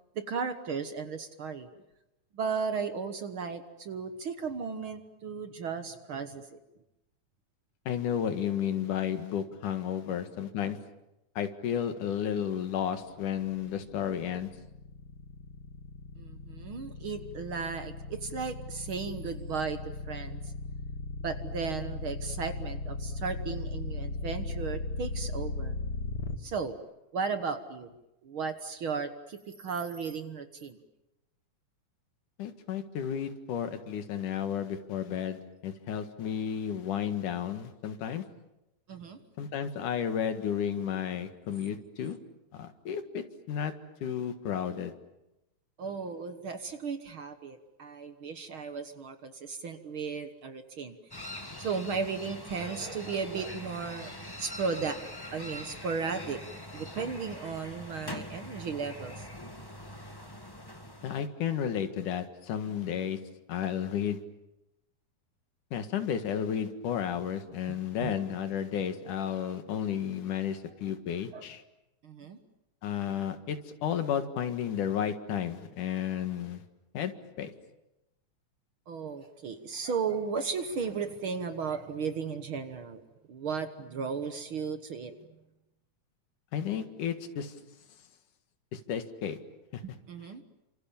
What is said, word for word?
the characters and the story. But I also like to take a moment to just process it. I know what you mean by book hangover. Sometimes I feel a little lost when the story ends. hmm It like it's like saying goodbye to friends, but then the excitement of starting a new adventure takes over. So, what about you? What's your typical reading routine? I try to read for at least an hour before bed. It helps me wind down sometimes. Mm-hmm. Sometimes I read during my commute too, uh, if it's not too crowded. Oh, that's a great habit. I wish I was more consistent with a routine. So my reading tends to be a bit more spoda, I mean sporadic, depending on my energy levels. I can relate to that. Some days I'll read, yeah, some days I'll read four hours, and then other days I'll only manage a few page. hmm Uh, it's all about finding the right time and headspace. Okay, so what's your favorite thing about reading in general? What draws you to it? I think it's this, it's the escape. Mm-hmm.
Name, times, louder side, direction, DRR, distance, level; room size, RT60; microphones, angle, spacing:
voice 1, 0.2-1.7 2.3-6.6 16.2-19.8 20.1-20.5 21.2-25.8 26.4-26.8 27.1-27.9 28.2-30.8 38.9-39.2 45.8-51.0 51.6-54.1 54.4-55.0 55.3-56.4 56.7-59.3 62.7-62.8 68.0-68.1 71.3-71.4 72.0-72.4 78.9-83.0 83.3-85.1 89.8-90.4, right 5 dB, 55° right, 9 dB, 1.8 m, -35 dB
voice 2, 7.9-10.8 11.4-14.5 32.4-38.2 39.4-42.2 42.5-43.7 44.0-44.9 61.0-63.2 63.5-64.2 65.7-71.6 72.8-76.6 76.9-77.1 77.4-77.5 86.5-87.6 88.7-89.4 89.7-89.8, left 8 dB, 90° left, 8 dB, 3.3 m, -32 dB
sound 1, 13.1-26.4, left 3 dB, 50° left, 2.4 m, -37 dB
sound 2, 51.1-61.3, left 1 dB, 10° left, 1.1 m, -43 dB
30.0 x 26.5 x 7.2 m, 0.93 s
omnidirectional pair, 3.5 m